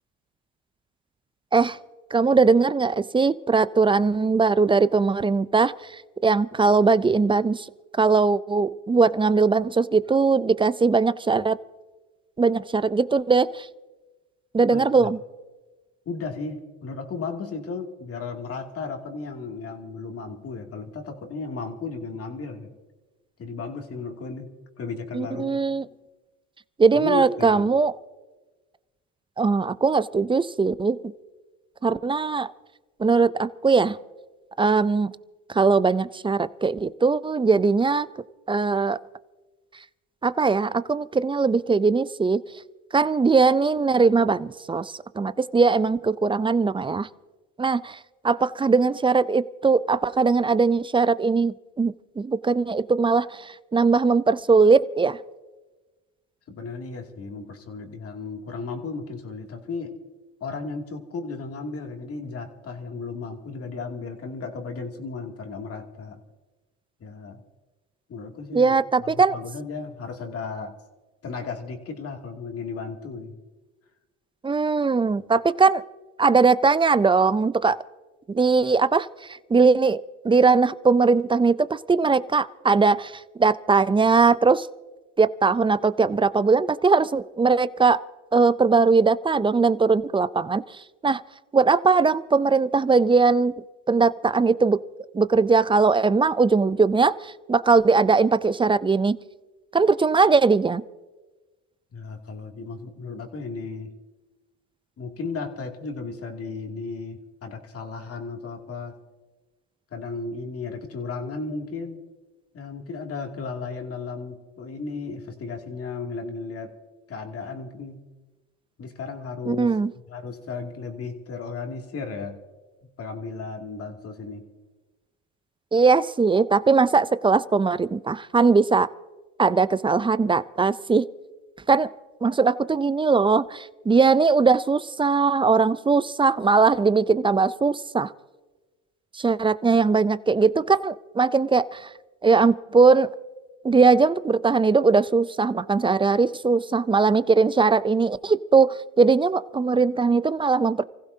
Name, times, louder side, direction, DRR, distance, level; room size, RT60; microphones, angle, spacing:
voice 1, 2.1-5.7 6.2-7.7 8.0-11.6 12.4-13.7 14.5-15.2 25.1-25.8 26.8-27.9 29.4-31.1 31.8-32.5 33.0-34.0 34.6-35.1 35.5-38.1 38.5-39.0 40.2-42.4 42.9-47.1 47.6-48.0 48.2-55.2 68.5-69.4 74.4-75.8 76.2-77.8 78.3-79.1 79.5-83.1 83.4-84.7 85.2-88.0 88.3-90.6 91.0-91.2 91.5-93.5 93.9-94.8 95.1-99.2 99.7-100.8 119.5-119.9 125.7-128.9 129.4-131.1 131.7-131.9 132.2-138.1 139.1-141.9 142.2-143.1 143.6-150.8, right 4 dB, 15° right, 16 dB, 0.5 m, -20 dB
voice 2, 14.7-15.1 16.1-22.7 23.4-24.5 24.8-25.6 26.9-27.7 56.5-59.9 60.4-66.2 67.0-67.4 68.1-68.8 69.0-70.8 71.2-73.4 101.9-103.9 105.0-109.0 109.9-112.0 112.5-116.8 117.1-118.0 118.8-119.8 120.1-122.4 123.0-124.5, left 4 dB, 40° left, 3 dB, 2.5 m, -34 dB
29.0 x 15.5 x 2.8 m, 1.2 s
supercardioid pair, 85°, 35 cm